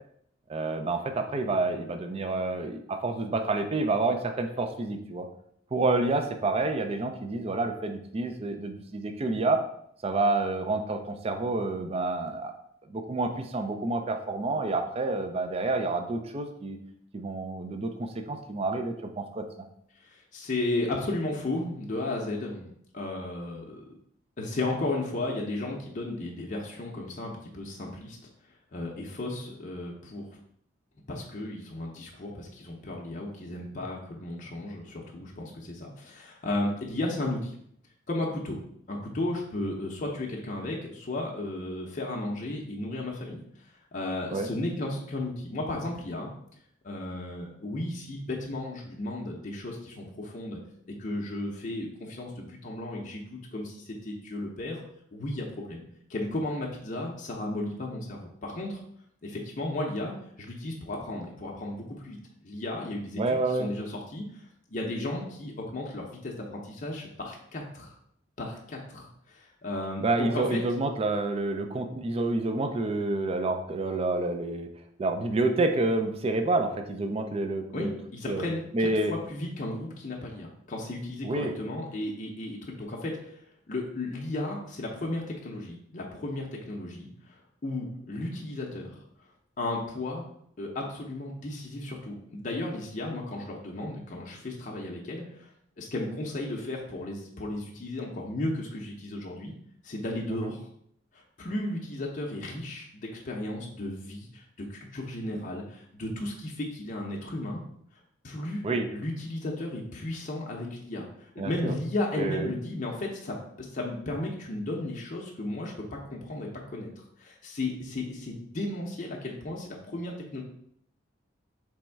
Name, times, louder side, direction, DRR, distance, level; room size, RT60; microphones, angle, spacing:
voice 1, 0.5-5.3 5.7-9.6 10.0-12.5 12.9-16.8 17.1-19.4 44.3-44.5 63.2-63.7 70.0-74.7 75.0-77.9 78.3-79.1 81.2-81.5 100.4-100.5 108.6-108.9 111.4-111.7 112.1-112.5, right 2 dB, 30° right, 6 dB, 0.4 m, -28 dB
voice 2, 20.0-23.9 24.4-28.3 28.7-30.4 31.1-37.5 38.1-38.6 38.9-46.3 46.8-50.6 51.0-54.8 55.1-58.8 59.2-67.9 68.4-70.6 77.7-83.4 83.7-88.9 89.6-90.3 90.6-99.5 99.8-100.6 101.1-107.6 108.2-108.6 108.9-120.4, left 2 dB, 45° left, -2 dB, 0.6 m, -34 dB
3.4 x 3.1 x 4.4 m, 0.69 s
head